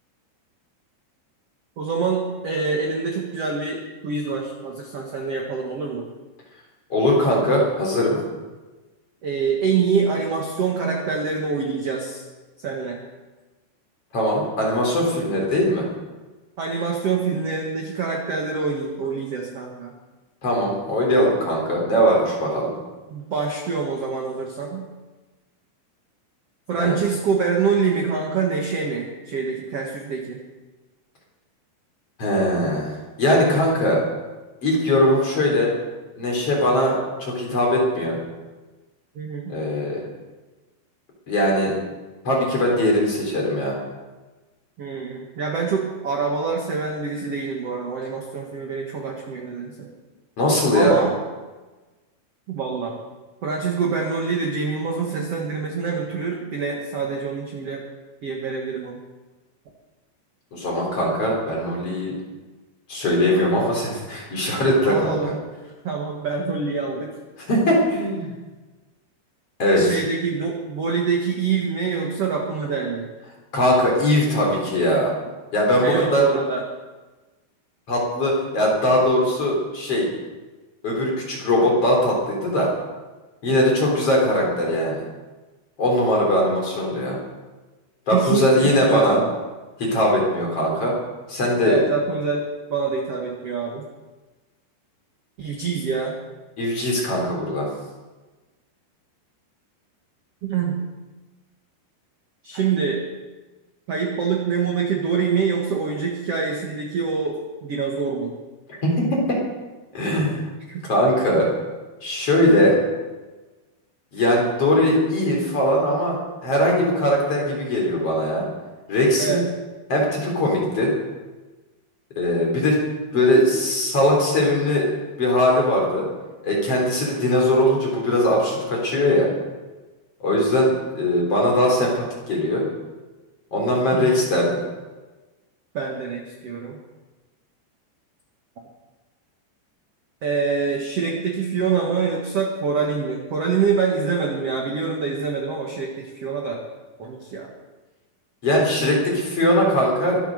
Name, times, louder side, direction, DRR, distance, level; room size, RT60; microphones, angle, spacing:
voice 1, 1.8-6.1 9.2-12.2 12.6-13.0 16.6-19.9 23.1-24.8 26.7-30.4 39.1-39.6 44.8-49.9 50.7-51.1 52.5-52.9 53.4-57.8 58.2-59.0 64.8-65.4 65.8-67.1 69.8-73.1 75.8-76.6 83.5-83.8 88.1-89.3 91.6-92.4 92.7-93.8 95.4-96.2 100.4-100.8 102.4-103.0 103.9-108.3 110.7-110.9 119.2-119.4 133.9-134.2 135.7-136.8 140.2-146.6 147.0-147.5, right 5 dB, 60° right, 0 dB, 1.7 m, -25 dB
voice 2, 6.9-8.2 14.1-15.8 20.4-22.7 26.8-27.0 32.2-32.9 33.2-34.0 34.6-35.7 36.2-38.2 39.5-40.0 41.3-41.7 42.2-43.8 50.4-51.0 60.5-62.1 62.9-65.2 67.5-68.3 69.6-70.0 73.5-75.1 75.5-76.3 77.9-80.1 80.8-82.7 83.4-85.0 85.8-87.2 88.1-89.2 89.8-90.9 91.3-91.8 96.6-97.7 109.0-109.4 109.9-110.4 110.8-111.5 112.0-112.8 114.1-118.4 118.9-119.4 119.9-120.9 122.2-122.8 123.1-124.9 125.2-126.0 126.4-129.3 130.2-131.9 132.3-132.6 133.5-134.6 148.4-150.2, left 1 dB, 35° left, -2 dB, 4.4 m, -20 dB
23.5 x 8.4 x 6.6 m, 1.2 s
omnidirectional pair, 5.2 m